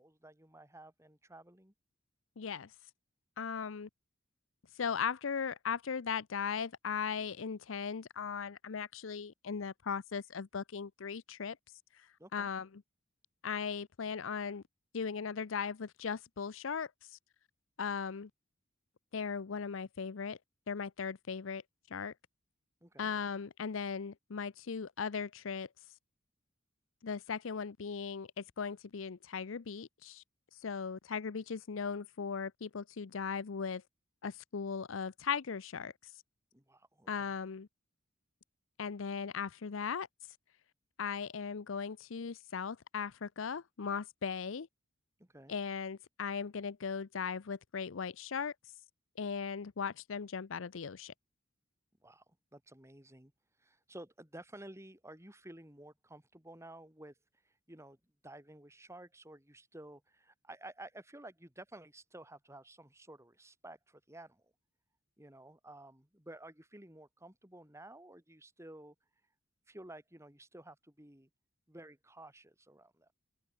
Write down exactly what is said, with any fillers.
goals that you might have in traveling? Yes. Um, so after after that dive, I intend on I'm actually in the process of booking three trips. Okay. Um, I plan on doing another dive with just bull sharks. Um, they're one of my favorite. They're my third favorite shark. Okay. Um, and then my two other trips, the second one being it's going to be in Tiger Beach. So Tiger Beach is known for people to dive with a school of tiger sharks. Wow. Okay. Um, and then after that, I am going to South Africa, Moss Bay, Okay. and I am going to go dive with great white sharks and watch them jump out of the ocean. Wow. That's amazing. So uh, definitely, are you feeling more comfortable now with, you know, diving with sharks, or you still? I, I I I feel like you definitely still have to have some sort of respect for the animal, you know. Um, but are you feeling more comfortable now, or do you still feel like you know you still have to be very cautious around that?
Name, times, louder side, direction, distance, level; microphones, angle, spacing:
voice 1, 0.0-1.7 12.2-12.5 22.8-23.1 36.5-37.3 45.2-45.6 52.0-52.2 52.5-53.3 53.6-57.1 57.4-58.0 58.2-64.4 65.2-68.9 69.7-71.3 71.7-73.1, right 1 dB, 15° right, 5.0 m, -53 dB
voice 2, 2.4-2.7 3.4-3.9 4.8-11.6 12.0-12.1 12.3-12.8 13.4-14.6 14.9-16.9 17.8-18.3 19.1-20.4 20.7-21.6 21.9-22.1 23.0-25.7 27.0-30.2 30.6-33.8 34.2-35.9 37.1-37.7 38.8-40.1 41.0-44.7 45.5-48.5 49.2-51.1, left 6 dB, 80° left, 0.6 m, -38 dB
head